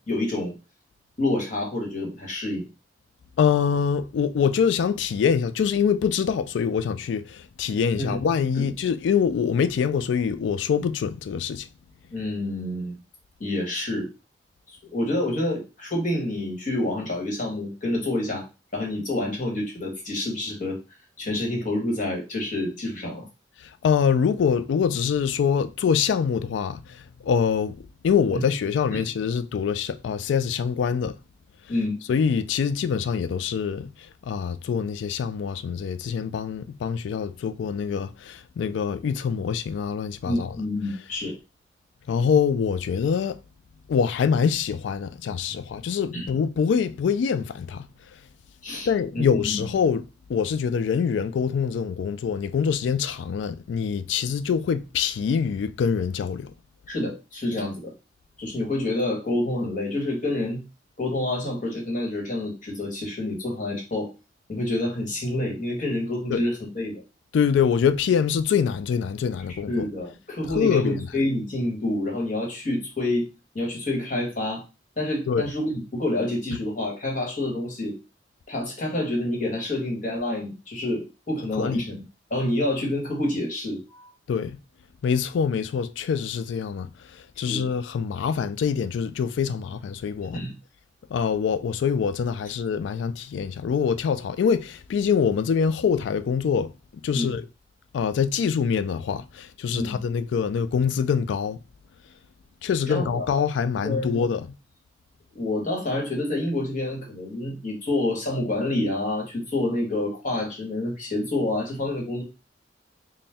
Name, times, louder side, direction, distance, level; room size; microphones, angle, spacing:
voice 1, 0.1-0.5 1.2-2.6 8.0-8.2 8.6-8.7 12.1-13.0 13.4-14.1 14.8-18.5 18.7-20.8 21.2-23.2 28.3-28.4 28.9-29.0 31.7-32.0 40.2-41.3 46.1-46.3 48.6-48.9 49.4-49.6 56.9-57.9 58.4-60.6 61.0-64.1 64.5-67.0 69.5-73.2 73.5-74.6 75.0-77.9 78.5-81.9 82.3-84.1 87.4-87.6 90.3-90.5 97.1-97.3 99.7-100.0 102.9-103.3 103.8-104.2 105.3-112.2, left 1 dB, 45° left, 1.4 m, -28 dB
voice 2, 3.4-11.7 23.6-31.2 32.1-40.6 42.1-43.4 43.9-47.9 48.9-56.5 66.3-66.4 67.3-69.9 70.6-71.1 75.3-75.5 81.6-81.8 84.3-84.6 85.0-90.4 91.1-96.7 97.0-97.5 97.9-101.6 102.6-104.5, left 6 dB, 75° left, 0.3 m, -25 dB
4.2 x 2.2 x 3.4 m
head